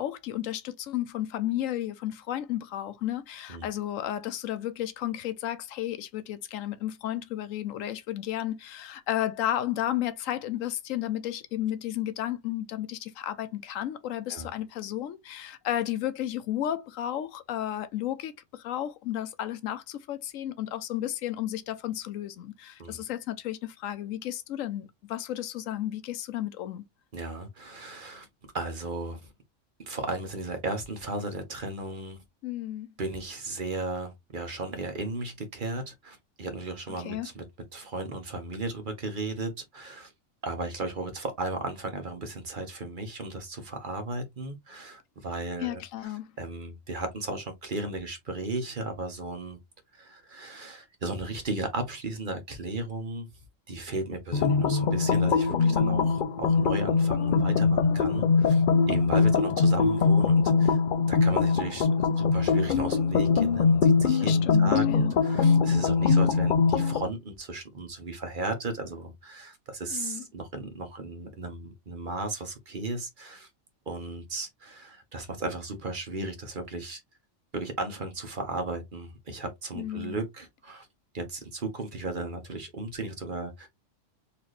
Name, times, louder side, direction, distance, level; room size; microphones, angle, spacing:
voice 1, 0.0-26.8 32.4-32.9 37.0-37.3 45.6-46.3 55.5-56.1 64.2-65.1 69.9-70.2 79.7-80.2, left 12 dB, 85° left, 1.0 m, -33 dB
voice 2, 27.1-28.3 28.5-29.3 29.8-32.2 33.0-37.4 37.7-40.1 40.4-45.8 46.4-49.6 49.9-53.3 53.7-60.8 61.1-73.5 73.9-77.0 77.5-80.9 81.1-83.7, right 2 dB, 45° right, 1.0 m, -35 dB
sound 1, 54.3-67.1, left 5 dB, 60° left, 0.5 m, -22 dB
4.2 x 2.9 x 3.1 m
omnidirectional pair, 1.3 m